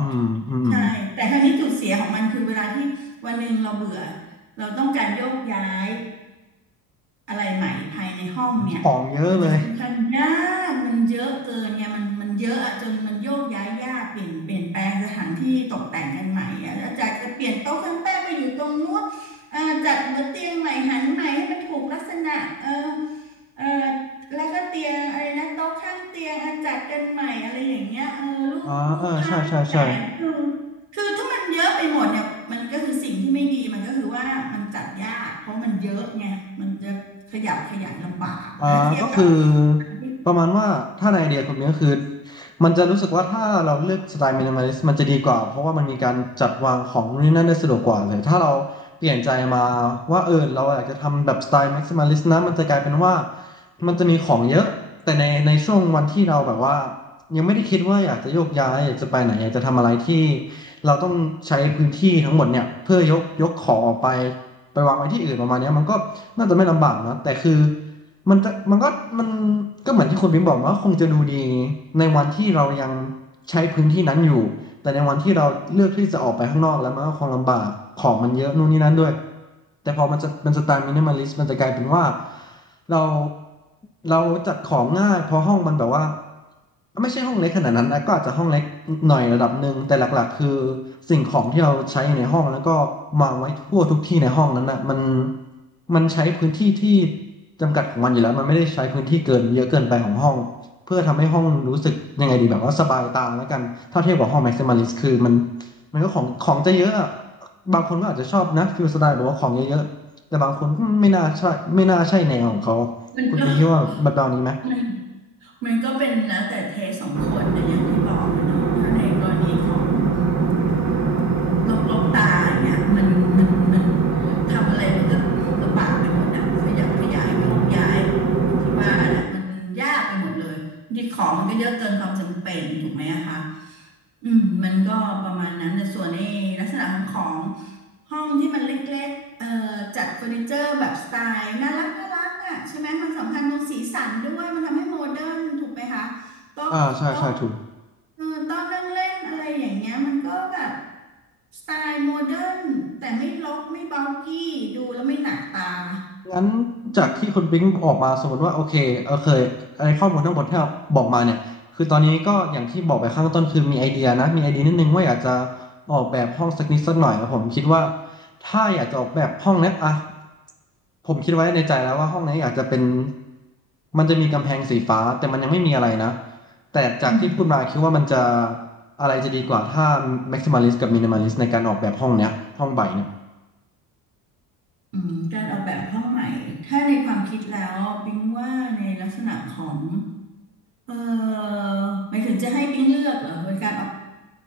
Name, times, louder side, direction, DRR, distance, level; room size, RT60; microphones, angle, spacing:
voice 1, 0.0-0.9 8.6-9.7 28.7-30.0 38.6-39.8 40.3-48.7 49.0-53.5 53.8-54.8 55.1-56.9 57.3-64.4 64.7-67.7 68.3-73.1 73.5-74.6 74.8-79.2 79.9-82.5 82.9-83.3 84.0-86.2 87.0-90.8 91.1-95.3 95.9-97.2 97.6-100.5 100.9-105.5 105.9-107.1 107.7-109.9 110.3-112.9 113.4-114.6 146.7-147.6 156.3-159.5 159.8-170.0 171.0-173.1 173.9-176.2 176.7-178.6 179.0-183.1, left 2 dB, 10° left, 5 dB, 0.4 m, -19 dB
voice 2, 0.7-4.2 4.6-6.1 7.3-8.9 9.3-23.1 23.6-24.0 24.3-30.6 30.9-37.0 37.3-39.3 39.9-40.1 113.1-113.6 114.6-115.0 115.4-120.1 121.6-128.1 128.5-133.8 134.2-137.7 138.1-146.2 146.6-146.8 147.1-147.3 148.2-150.8 151.7-156.0 156.9-157.0 177.0-177.3 184.9-190.1 190.9-193.8, right 2 dB, 80° right, -1 dB, 2.3 m, -24 dB
sound 1, 117.1-129.2, right 5 dB, 40° right, 1.0 m, -20 dB
10.5 x 8.3 x 2.3 m, 1.1 s
supercardioid pair, 75°, 45 cm